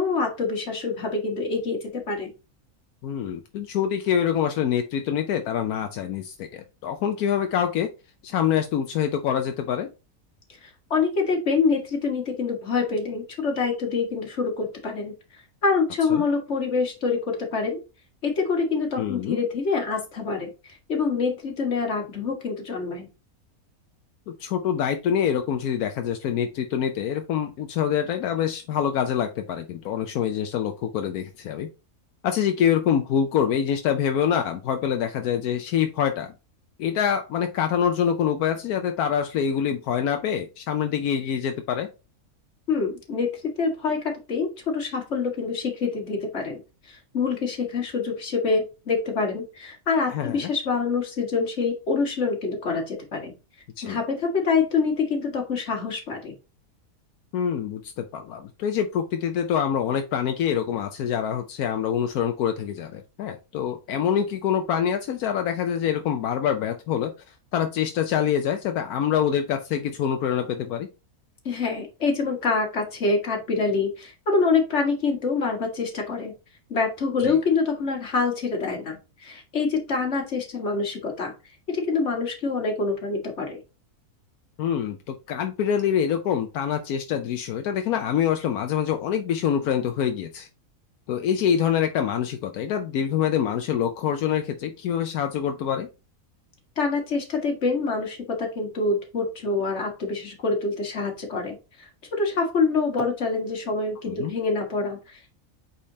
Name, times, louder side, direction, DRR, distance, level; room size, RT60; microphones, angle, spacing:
voice 1, 0.0-2.3 10.6-17.8 18.2-23.1 42.7-53.3 53.8-56.3 71.5-76.3 76.7-81.3 81.7-83.6 96.8-105.4, left 4 dB, 50° left, 1 dB, 1.9 m, -26 dB
voice 2, 3.0-7.9 8.2-9.9 16.1-16.2 19.0-19.4 24.4-31.7 32.2-36.3 36.8-41.9 50.1-50.5 53.8-54.0 57.3-70.9 77.2-77.4 84.6-90.5 91.1-95.9 104.0-104.3, left 8 dB, 80° left, 6 dB, 1.1 m, -25 dB
8.3 x 4.3 x 2.8 m, 0.30 s
omnidirectional pair, 1.6 m